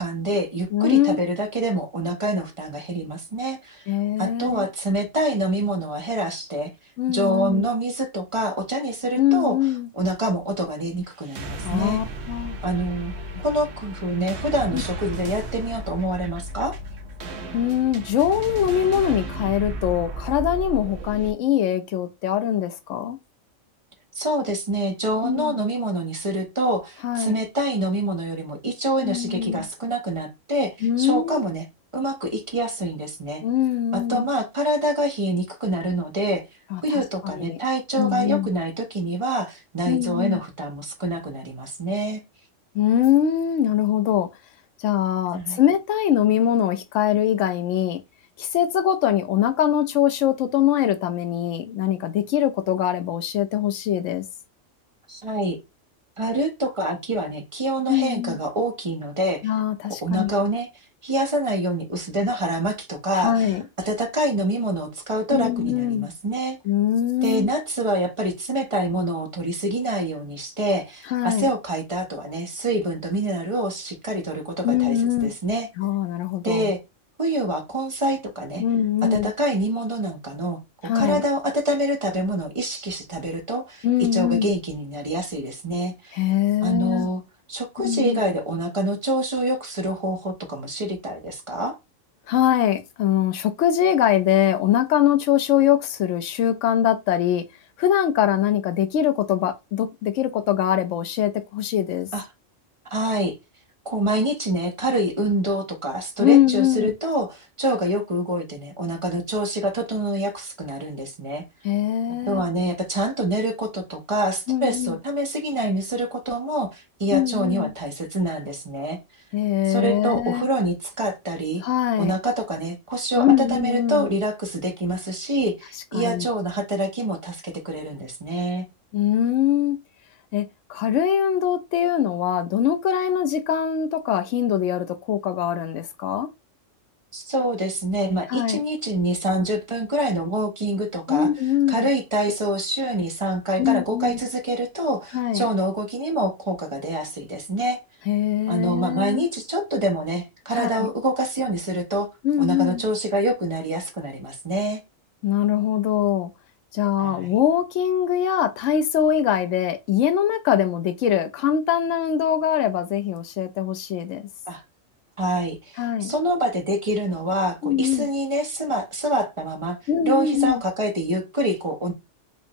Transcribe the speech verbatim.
間でゆっくり食うん。べるだけでもお腹への負担が減りますね。えあとはえ。冷たい飲み物は減らして、うんうん。常温の水とかお茶にすうると、んうん。お腹も音が出にくくなりますね。ああ。あの、この工夫ね、普段のうん。食事でやってみようと思われますか？うーん、常温の飲み物に変えると、体にも他にいい影響ってあるんですか？そうですね。常温の飲うん。み物にすると、はい。冷たい飲み物よりも胃腸への刺うん激が少なくなって、うん。消化もね、うまくいきやすいんですね。うんあと、うん。まあ、体が冷えにくくなるので、あ、冬とかね、確かに。体調が良くうんうん。ない時には、う内臓へのんうん。負担も少なくなりますね。うーん、なるほど。じゃあ、はい。冷たい飲み物を控える以外に、季節ごとにお腹の調子を整えるために、何かできることがあれば教えてほしいです。はい。春とか秋はね、気温の変化うんが大きいので、うん。ああ、こうお確かに。腹をね、冷やさないように薄手の腹巻きとか、はい。温かい飲み物を使うと楽になりまうんすね。うん。で、うーん。夏はやっぱり冷たいものを摂りすぎないようにして、はい。汗をかいた後はね、水分とミネラルをしっかり摂ることうが大切んうん。ですね。ああ、なるほど。で、冬は根菜とかうね、温んうん。かい煮物なんかのこうはい。体を温める食べ物を意識して食べると、う胃腸がんうん。元気になりやすいですね。へあえ。の、食事以うん。外でお腹の調子を良くする方法とかも知りたいですか？はい。あの、食事以外でお腹の調子を良くする習慣だったり、普段から何かできることばどできることがあれば教えてほしいです。あ、はい。こう毎日ね、軽い運動とかストうレッチをすんうん。ると、腸がよく動いてね、お腹の調子が整いやすくなるんですね。へあとはえ。ね、やっぱちゃんと寝ることとか、ストレスをうんうん。溜めすぎないようにすることも、胃うや腸にはんうん。大切なんですね。へそれとお風え。呂に浸かったり、おはい。腹とかね、腰をうん温めるとうんうん。リラックスできますし、胃や確かに。腸の働きも助けてくれるんですね。うーん。え、軽い運動っていうのは、どのくらいの時間とか頻度でやると効果があるんですか？そうですね。まあ、1はい。日にさんじゅっぷんくらいのウォーキングとうんか、うん。軽い体操を週に3回かいから5うんうん。回続けると、はい。腸の動きにも効果が出やすいですね。へあの、まあ、毎え。日ちょっとでもね、体をはい。動かすようにすると、お腹のうんうん。調子が良くなりやすくなりますね。なるほど。じゃあ、ウはい。ォーキングや体操以外で、家の中でもできる簡単な運動があれば、ぜひ教えてほしいです。あ、はい。はい。その場でできるのは、こう椅うんうん。子にね、すま座ったまま、うん両うんうん。膝を抱えてゆっくりこう、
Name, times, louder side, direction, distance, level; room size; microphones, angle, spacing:
voice 1, 0.0-3.9 4.2-6.7 7.1-9.6 10.0-12.0 12.6-13.1 13.4-16.8 24.1-31.6 31.9-33.4 33.9-36.4 36.8-42.2 45.3-45.6 55.1-55.6 56.2-59.4 60.0-60.7 61.0-63.5 63.8-66.6 67.2-75.0 75.2-75.7 76.4-76.8 77.2-78.6 79.0-83.9 84.1-86.2 86.6-87.2 87.5-91.8 102.1-102.2 102.9-103.4 103.9-111.4 112.3-119.0 119.7-121.6 122.0-128.6 137.1-141.3 141.7-147.8 148.5-152.1 152.4-154.8 157.0-157.3 164.5-164.6 165.2-169.8 170.0-171.9, right 1 dB, 35° right, 0.6 m, -26 dB
voice 2, 0.7-1.2 3.9-4.7 7.0-7.7 9.2-9.9 11.6-12.6 13.3-13.4 14.7-14.8 17.5-23.2 25.2-25.6 27.0-27.4 29.0-29.7 30.8-31.4 33.4-34.3 36.7-37.6 38.0-38.5 39.9-40.4 42.7-44.3 44.8-48.0 48.4-54.2 57.9-58.4 59.4-60.3 63.2-63.6 65.3-66.1 66.6-67.5 71.1-71.5 74.6-75.3 75.8-76.7 78.6-79.3 80.8-81.2 83.8-84.5 86.1-87.1 87.8-88.2 92.3-97.5 97.8-102.1 106.2-106.9 111.6-112.4 114.5-115.0 117.1-117.7 119.3-120.5 121.6-122.1 123.2-124.1 125.9-126.3 128.9-129.8 130.3-136.3 138.3-138.6 141.1-141.9 143.6-144.2 145.1-145.5 148.1-149.3 150.5-150.9 152.2-152.8 155.2-156.3 156.7-164.2 165.8-166.1 167.6-168.1 169.9-170.6, left 10 dB, 75° left, 0.9 m, -22 dB
sound 1, 11.1-21.3, right 1 dB, 65° right, 0.9 m, -34 dB
5.1 x 2.0 x 2.6 m
omnidirectional pair, 1.3 m